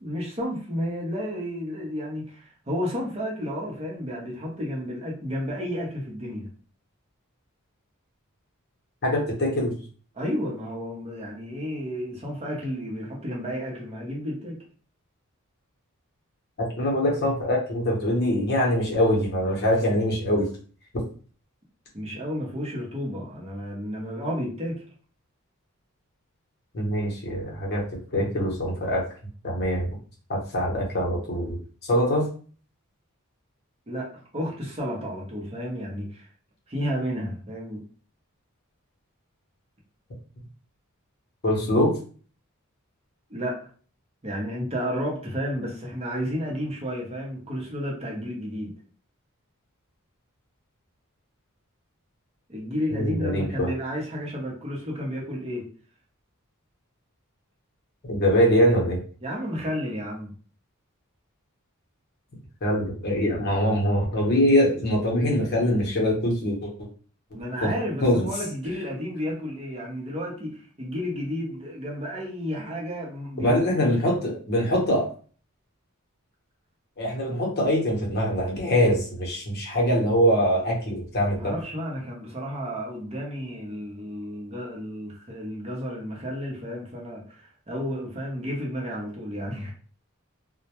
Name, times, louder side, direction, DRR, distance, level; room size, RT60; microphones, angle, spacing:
voice 1, 0.0-6.5 10.2-14.6 21.9-24.8 33.9-36.3 36.7-37.8 43.3-43.6 44.2-48.7 52.5-55.7 59.2-60.3 67.3-73.9 81.3-89.7, equal, 30° right, -2 dB, 0.6 m, -32 dB
voice 2, 9.0-9.7 16.6-20.5 26.7-27.8 28.1-29.0 29.4-29.9 30.3-31.6 31.8-32.2 41.4-41.9 52.9-53.7 58.1-59.0 62.6-66.7 67.6-67.7 68.0-68.3 73.4-75.1 77.0-81.5, equal, 50° left, -2 dB, 0.8 m, -23 dB
2.1 x 2.1 x 2.8 m, 0.41 s
head